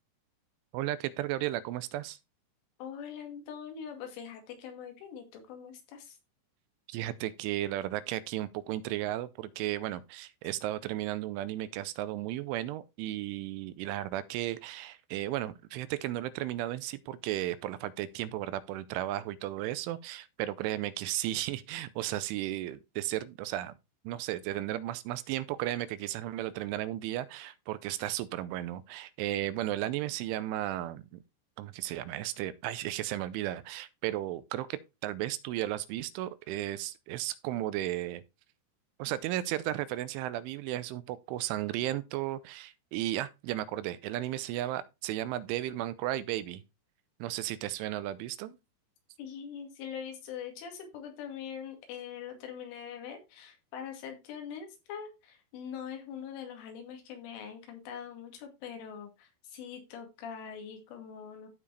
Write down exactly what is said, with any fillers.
Hola, ¿qué tal, Gabriela? ¿Cómo estás? Hola Antonio, pues fíjate que muy bien, ¿y tú cómo estás? Fíjate que la verdad que aquí un poco intrigado porque, bueno, he estado terminando un anime que ha estado muy bueno y, y la verdad que, eh, bueno, fíjate que no lo he terminado en sí porque por la falta de tiempo, ¿verdad? Por el trabajo y todo eso, pero créeme que sí, o sea, sí, de ser, o sea, no sé, de tener más, más tiempo, créeme que quizás no me lo terminaré en un día porque está súper bueno. Eh, bueno, el anime se llama, ¿cómo es que se llama este? Ay, es que se me olvida, pero creo que tal vez tú ya lo has visto, es, es como de, o sea, tiene ciertas referencias a la Biblia, es un poco sangriento y, ah, ya me acordé, el anime se llama, se llama Devilman Crybaby. No sé si te suena, ¿lo has visto? Sí, sí lo he visto. De hecho, hace poco también eh, lo terminé de ver. Para serte honesta, no es uno de los animes que me ha encantado mucho, pero sí toca ahí como unos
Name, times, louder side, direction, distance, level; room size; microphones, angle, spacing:
voice 1, 0.7-2.2 6.9-23.7 24.0-31.2 31.6-38.2 39.0-46.6 47.2-48.6, right 14 dB, 90° right, 3.2 m, -34 dB
voice 2, 2.8-6.2 49.2-61.5, left 8 dB, 85° left, 4.6 m, -43 dB
14.5 x 5.0 x 3.3 m
omnidirectional pair, 5.5 m